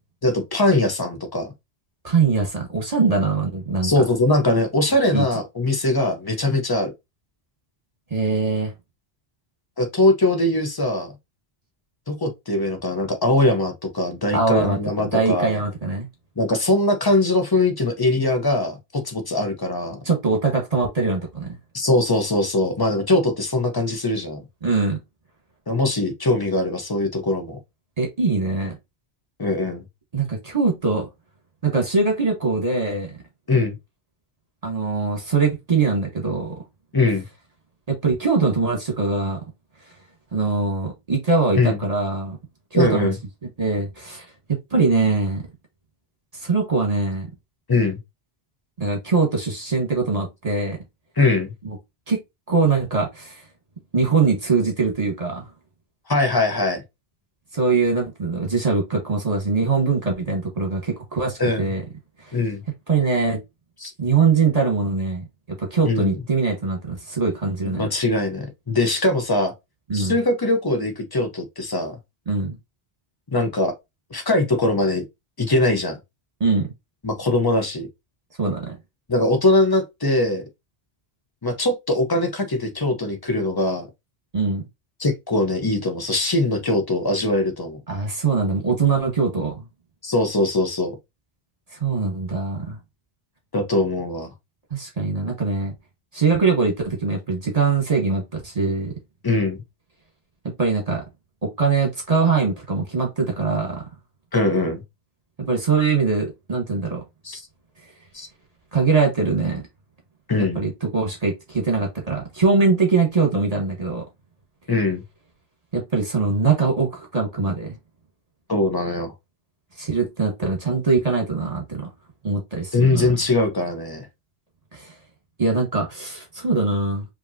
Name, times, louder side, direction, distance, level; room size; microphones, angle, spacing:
voice 1, 0.2-1.5 3.8-6.9 9.8-11.1 12.1-15.6 16.4-20.0 21.7-24.4 25.7-27.6 29.4-29.8 33.5-33.7 36.9-37.2 41.5-41.8 42.7-43.2 47.7-48.0 51.2-51.5 56.1-56.8 61.4-61.7 62.3-62.6 63.8-63.9 65.8-66.2 67.6-69.5 69.9-71.9 73.3-73.7 74.1-75.1 75.4-76.0 77.0-77.9 79.1-80.4 81.4-83.9 85.0-87.8 90.0-90.9 93.5-94.3 99.2-99.6 104.3-104.8 107.2-107.4 108.1-108.3 110.3-110.6 114.7-115.0 118.5-119.1 122.7-124.1, left 2 dB, 25° left, 0.9 m, -21 dB
voice 2, 2.0-3.9 5.1-5.2 8.1-8.7 14.3-16.1 20.0-21.6 24.6-25.0 28.0-28.7 30.1-31.1 31.6-33.2 34.6-36.5 37.9-39.4 40.3-42.4 42.7-43.1 43.6-45.5 46.4-47.3 48.8-50.8 51.6-51.8 52.1-52.2 52.5-53.4 53.9-55.4 57.5-61.8 62.9-63.4 64.0-67.9 69.9-70.2 72.3-72.6 76.4-76.7 78.4-78.8 84.3-84.6 87.9-89.6 91.8-92.8 94.7-95.7 96.1-98.9 100.6-101.0 101.4-103.8 105.4-107.0 108.7-109.6 110.5-114.0 115.7-117.7 119.8-121.9 122.2-123.1 124.7-124.9 125.4-127.0, right 4 dB, 35° right, 1.5 m, -22 dB
5.1 x 2.9 x 2.7 m
omnidirectional pair, 1.1 m